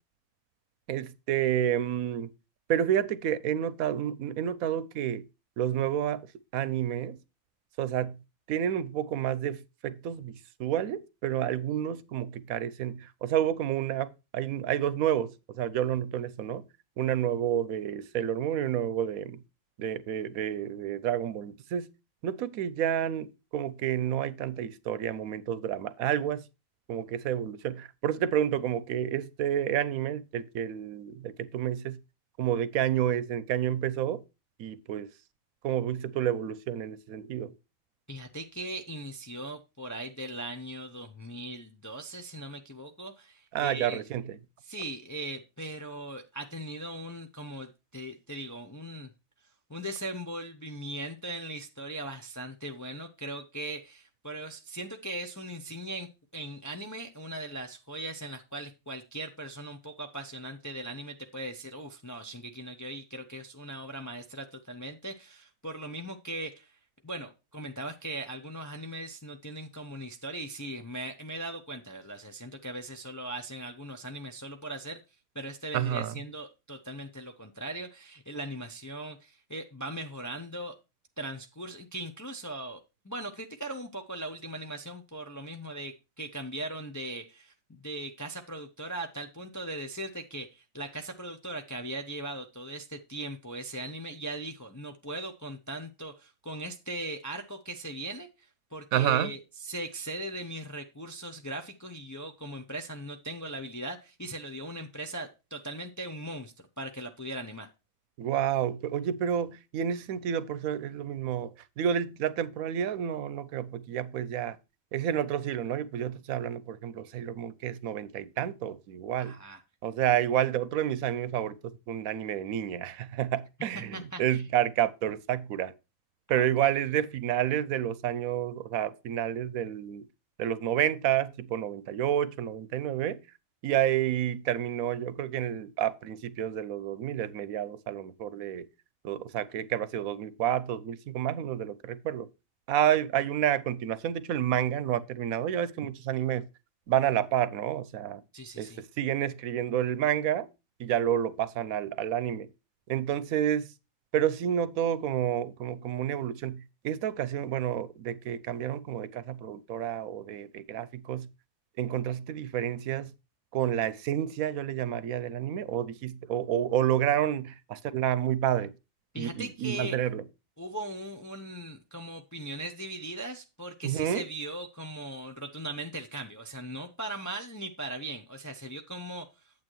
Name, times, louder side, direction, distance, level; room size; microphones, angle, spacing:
voice 1, 0.9-2.3 2.7-5.2 5.6-6.2 6.5-7.2 7.8-8.2 8.5-16.6 17.0-19.4 19.8-21.9 22.2-26.4 26.9-32.0 32.4-34.2 34.6-35.1 35.6-37.5 43.5-44.3 75.7-76.1 98.9-99.3 108.2-114.6 114.9-119.4 119.8-125.7 126.3-130.0 130.4-133.2 133.6-138.7 139.0-142.3 142.7-146.5 146.9-148.2 148.6-150.5 150.8-152.5 152.9-153.7 154.1-161.3 161.8-163.1 163.5-168.7 169.2-170.2 173.8-174.2, right 10 dB, 85° right, 1.1 m, -29 dB
voice 2, 38.1-44.0 44.6-49.1 49.7-66.8 67.0-75.0 75.3-80.7 81.2-82.8 83.0-98.3 98.7-107.7 119.2-119.6 123.9-124.4 126.3-126.5 148.3-148.8 169.1-170.0 170.6-179.3, right 1 dB, 25° left, 0.4 m, -39 dB
8.8 x 7.9 x 3.0 m
omnidirectional pair, 1.4 m